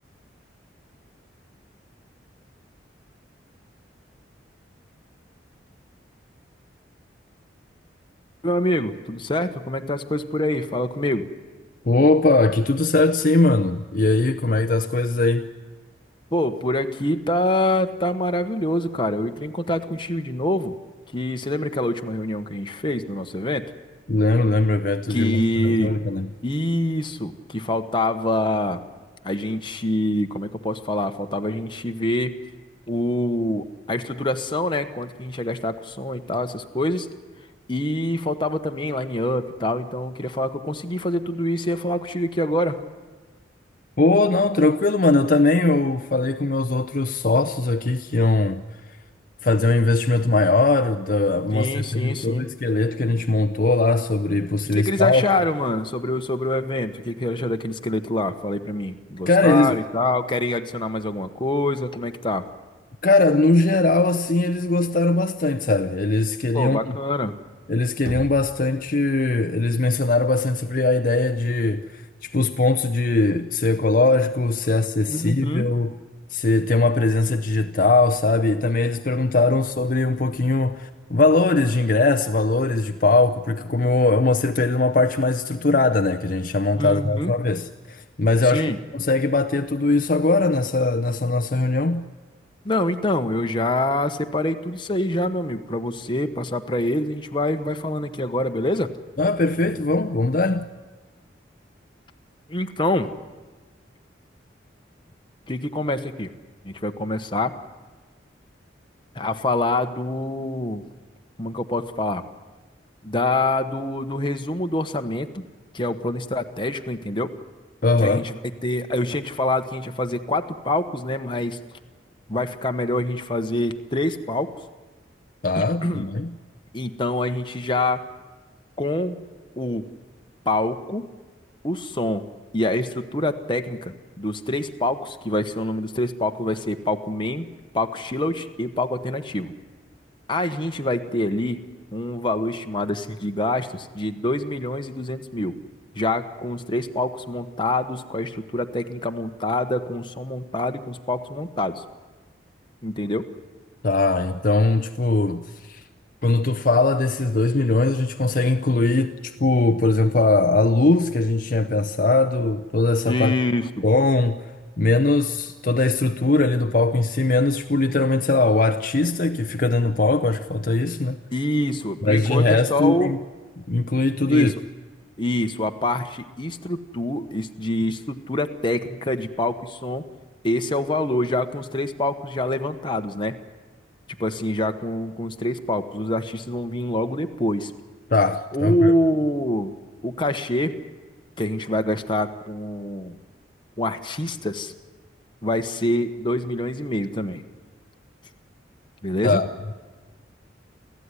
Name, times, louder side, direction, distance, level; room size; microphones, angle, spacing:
voice 1, 8.4-11.3 16.3-20.8 21.1-23.7 25.1-25.9 26.4-28.8 29.2-32.3 32.9-37.1 37.7-42.8 51.5-52.5 54.7-62.4 66.5-67.3 75.1-75.7 86.7-87.3 88.4-88.8 92.6-98.9 102.5-103.1 105.5-106.3 106.6-107.6 109.1-110.8 111.4-112.2 113.0-115.4 115.7-117.3 118.0-121.6 122.3-124.5 125.5-126.1 126.7-128.0 128.8-129.2 129.6-129.9 130.4-131.1 131.6-132.2 132.5-137.5 137.7-139.5 140.3-141.6 141.9-145.5 145.9-151.8 152.8-153.3 163.1-163.9 171.3-173.1 174.3-174.5 175.2-180.1 180.4-183.4 184.2-187.7 188.5-189.7 190.0-190.8 191.4-193.2 193.8-194.7 195.4-197.4 199.0-199.4, left 1 dB, 25° left, 1.1 m, -25 dB
voice 2, 11.8-15.5 24.1-26.3 44.0-48.6 49.4-55.2 59.3-59.8 63.0-67.0 67.7-75.9 76.3-92.0 99.2-100.7 117.8-118.2 125.4-126.3 153.8-155.8 156.2-163.3 163.8-164.5 164.8-171.2 172.0-173.2 173.6-174.5 188.1-188.9 199.2-199.5, left 3 dB, 50° left, 0.6 m, -20 dB
Knock, 68.1-69.0, right 1 dB, 55° right, 2.4 m, -35 dB
28.5 x 15.0 x 9.9 m
head